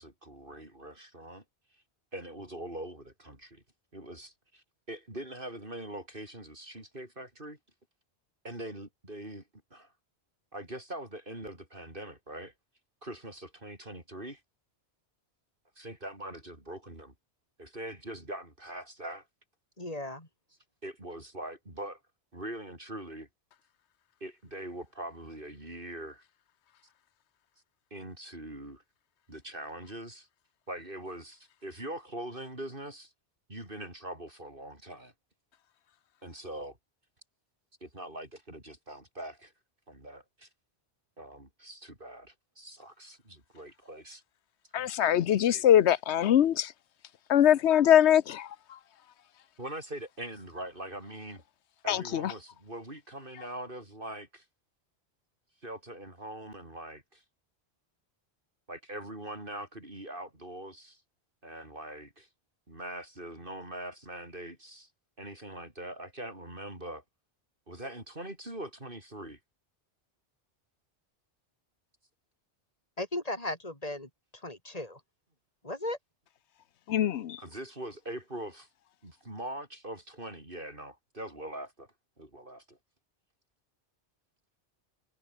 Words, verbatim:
It's a great restaurant, and it was all over the country. It was. It didn't have as many locations as Cheesecake Factory, and they they. I guess that was the end of the pandemic, right? Christmas of twenty twenty-three. I think that might have just broken them. If they had just gotten past that, Yeah. it was like, but really and truly, it they were probably a year into the challenges. Like it was, if you're a clothing business, you've been in trouble for a long time. And so it's not like they could have just bounced back from that. Um, it's too bad. Sucks. It was a great place. I'm sorry, did you say the end of the pandemic? When I say the end, right, like I mean Thank you. everyone was were we coming out of like shelter in home and like like everyone now could eat outdoors and like mask there's no mask mandates, anything like that. I can't remember. Was that in twenty-two or twenty-three? I think that had to have been twenty-two. Was it? You, Because this was April of March of twenty. Yeah, no, that was well after. It was well after.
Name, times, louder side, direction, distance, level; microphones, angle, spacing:
voice 1, 0.0-1.4 2.1-3.6 3.9-7.6 8.4-9.4 9.7-9.9 10.5-12.5 13.0-14.4 15.8-17.1 17.6-19.3 20.8-22.0 22.3-23.3 24.2-26.2 27.9-28.8 29.3-30.3 30.7-33.1 33.5-35.1 36.2-36.8 37.8-39.5 39.9-40.5 41.2-44.2 45.1-46.0 49.6-51.4 51.8-54.4 55.6-57.2 58.7-61.0 61.4-62.3 62.7-64.9 65.2-67.0 67.7-69.4 77.4-78.7 79.0-81.9 82.2-82.8, right 1 dB, 50° right, 6.3 m, -42 dB
voice 2, 19.8-20.3 73.0-75.0 75.6-76.0, left 1 dB, 35° left, 5.6 m, -36 dB
voice 3, 44.7-46.7 47.3-48.5 51.9-52.3 76.9-77.4, left 10 dB, 85° left, 1.0 m, -23 dB
omnidirectional pair, 1.1 m